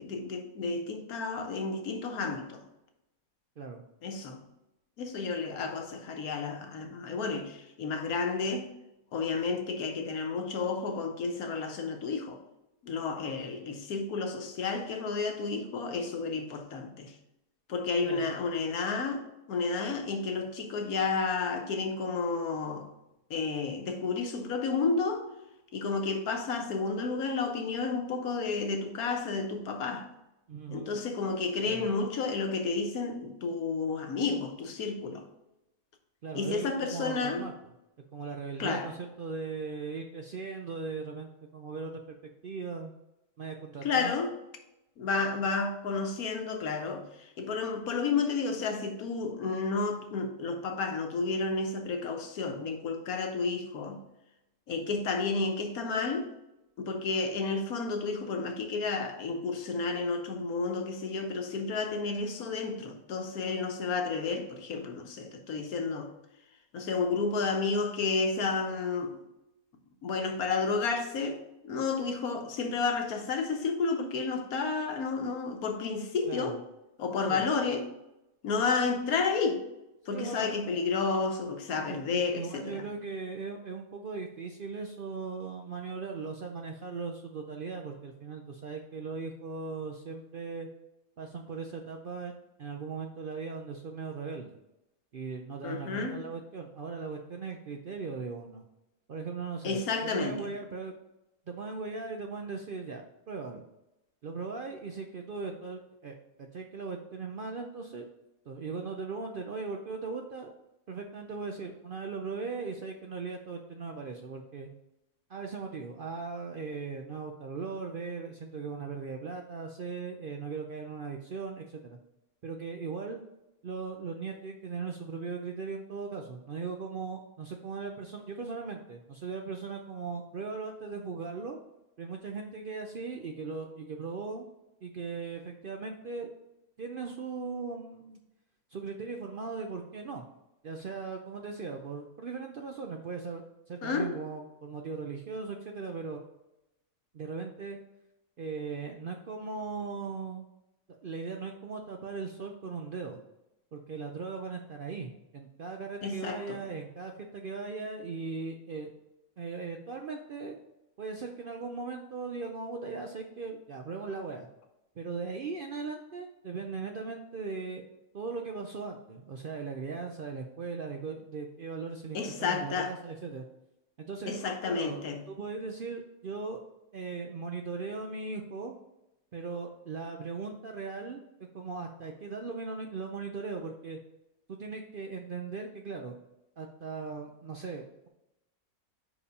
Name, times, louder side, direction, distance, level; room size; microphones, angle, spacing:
voice 1, 0.0-2.6 4.0-4.4 5.0-8.7 9.1-12.4 12.8-17.1 17.7-19.2 19.5-22.9 23.3-25.3 25.7-30.1 30.7-35.2 36.3-37.4 38.6-38.9 43.8-44.3 45.0-54.0 54.7-56.3 56.8-66.1 66.7-69.2 70.0-76.6 77.0-77.9 78.4-79.7 80.1-82.9 95.6-96.2 99.6-100.5 143.8-144.2 156.0-156.6 172.1-172.9 174.3-175.2, left 4 dB, 80° left, 1.4 m, -31 dB
voice 2, 30.5-31.0 31.6-31.9 36.2-37.5 38.1-42.2 42.4-42.9 43.4-44.1 76.3-76.6 77.3-77.5 80.1-80.5 81.7-90.7 91.2-92.3 92.6-94.6 95.1-98.6 99.1-100.9 101.5-103.6 104.2-108.1 108.5-110.5 110.9-114.7 115.3-122.0 122.4-123.2 123.6-131.6 132.0-134.5 134.8-136.3 136.8-138.2 138.7-140.3 140.6-146.2 147.1-147.8 148.4-150.5 151.0-153.2 153.7-158.9 159.4-160.6 161.0-164.5 165.0-167.8 168.1-173.4 174.0-174.4 174.6-176.6 176.9-178.7 179.3-181.2 181.5-184.0 184.5-186.2 186.6-188.1, right 4 dB, 60° right, 0.6 m, -38 dB
5.0 x 4.9 x 5.3 m
omnidirectional pair, 1.5 m